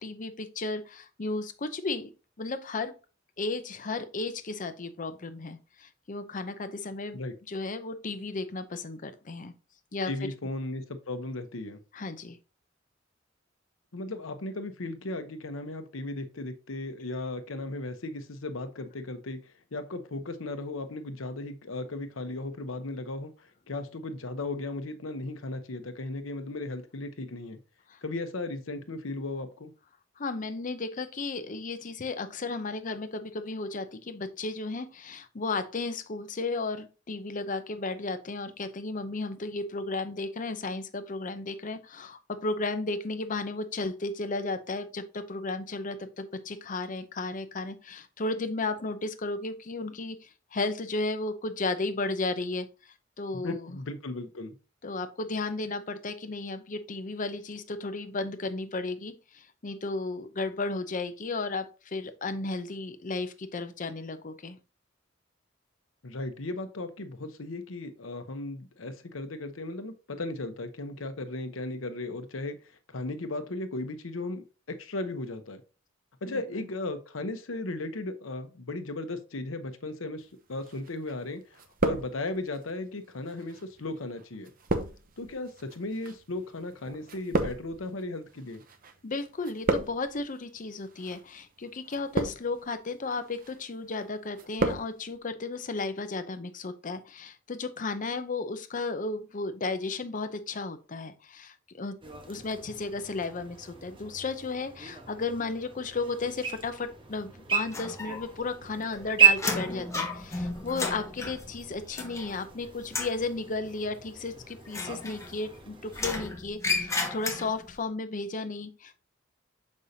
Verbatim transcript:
TV, picture use कुछ भी, मतलब हर एज हर एज के साथ ये प्रॉब्लम है कि वो खाना खाते समय राइट। जो है वो टीवी देखना पसंद करते हैं या टीवी, फिर फ़ोन ये सब प्रॉब्लम रहती है। हाँ जी। तो मतलब आपने कभी फ़ील किया कि क्या नाम है आप टीवी देखते-देखते या क्या नाम है वैसे ही किसी से बात करते-करते या आपका फ़ोकस ना रहो, आपने कुछ ज़्यादा ही अ, कभी खा लिया हो फिर बाद में लगा हो कि आज तो कुछ ज़्यादा हो गया, मुझे इतना नहीं खाना चाहिए था, कहीं न कहीं मतलब मेरे हेल्थ के लिए ठीक नहीं है। कभी ऐसा रिसेंट में फ़ील हुआ हो आपको? हाँ, मैंने देखा कि ये चीज़ें अक्सर हमारे घर में कभी-कभी हो जाती कि बच्चे जो हैं, वो आते हैं स्कूल से और टीवी लगा के बैठ जाते हैं और कहते हैं कि मम्मी हम तो ये प्रोग्राम देख रहे हैं, साइंस का प्रोग्राम देख रहे हैं, और प्रोग्राम देखने के बहाने वो चलते चला जाता है। जब तक प्रोग्राम चल रहा है तब तक बच्चे खा रहे हैं, खा रहे हैं, खा रहे हैं। थोड़े दिन में आप नोटिस करोगे कि उनकी हेल्थ जो है वो कुछ ज़्यादा ही बढ़ जा रही है। बिल तो बिल्कुल, बिल्कुल। तो आपको ध्यान देना पड़ता है कि नहीं, अब ये टीवी वाली चीज़ तो थोड़ी बंद करनी पड़ेगी, नहीं तो गड़बड़ हो जाएगी और आप फिर अनहेल्दी लाइफ़ की तरफ जाने लगोगे। राइट, ये बात तो आपकी बहुत सही है कि अ, हम ऐसे करते-करते मतलब ना पता नहीं चलता कि हम क्या कर रहे हैं, क्या नहीं कर रहे और चाहे खाने की बात हो या कोई भी चीज़ हो हम एक्स्ट्रा भी हो जाता है। अच्छा बिल्कुल। एक अ, खाने से रिलेटेड अ, बड़ी ज़बरदस्त चीज़ है बचपन से हमें सु अ, सुनते हुए आ रहे हैं और बताया भी जाता है कि खाना हमेशा स्लो खाना चाहिए। तो क्या सच में ये स्लो खाना खाने से ये बेटर होता है हमारी हेल्थ के लिए? बिल्कुल, ये तो बहुत ज़रूरी चीज़ होती है, क्योंकि क्या होता है स्लो खाते तो आप एक तो च्यू ज़्यादा करते हैं और च्यू करते तो सलाइवा ज़्यादा मिक्स होता है। तो जो खाना है वो उसका अ, वो डाइजेशन बहुत अच्छा होता है। अ, उसमें अच्छे से अगर सलाइवा मिक्स होता है। दूसरा जो है, अगर मान लीजिए कुछ लोग होते हैं ऐसे फटाफट अ, पाँच दस मिनट में पूरा खाना अंदर डाल के बैठ जाते हैं। वो आपके लिए चीज़ अच्छी नहीं है। आपने कुछ भी ऐसे निगल लिया, ठीक से उसके पीसेस नहीं किए, टुकड़े नहीं किए, थोड़ा सॉफ्ट फॉर्म में भेजा नहीं,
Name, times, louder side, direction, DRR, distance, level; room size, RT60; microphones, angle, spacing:
voice 1, 0.0-2.1 2.4-2.9 3.4-7.2 7.5-9.5 9.9-10.1 11.9-12.4 27.9-28.0 30.2-52.7 53.2-53.7 54.8-64.6 76.3-76.7 89.0-102.0 102.3-119.0, left 3 dB, 40° left, 10 dB, 0.7 m, -34 dB
voice 2, 10.0-11.8 13.9-23.3 23.7-27.6 28.0-29.7 53.3-54.6 66.0-72.6 72.9-75.6 76.2-84.5 85.2-88.6, left 2 dB, 90° left, 8 dB, 0.9 m, -36 dB
sound 1, 80.7-81.2 81.5-82.6 83.3-88.9 89.2-90.2 90.9-91.2 91.9-92.7 93.1-93.6 93.9-94.9 95.1-95.2, right 2 dB, 45° right, 0.8 m, -32 dB
sound 2, 102.0-116.0, right 8 dB, 25° right, 1.1 m, -33 dB
sound 3, 107.7-108.5 108.8-112.5 112.8-113.2 114.7-115.5 115.9-117.7, left 3 dB, 15° left, 1.0 m, -34 dB
6.6 x 5.3 x 2.7 m, 0.33 s
head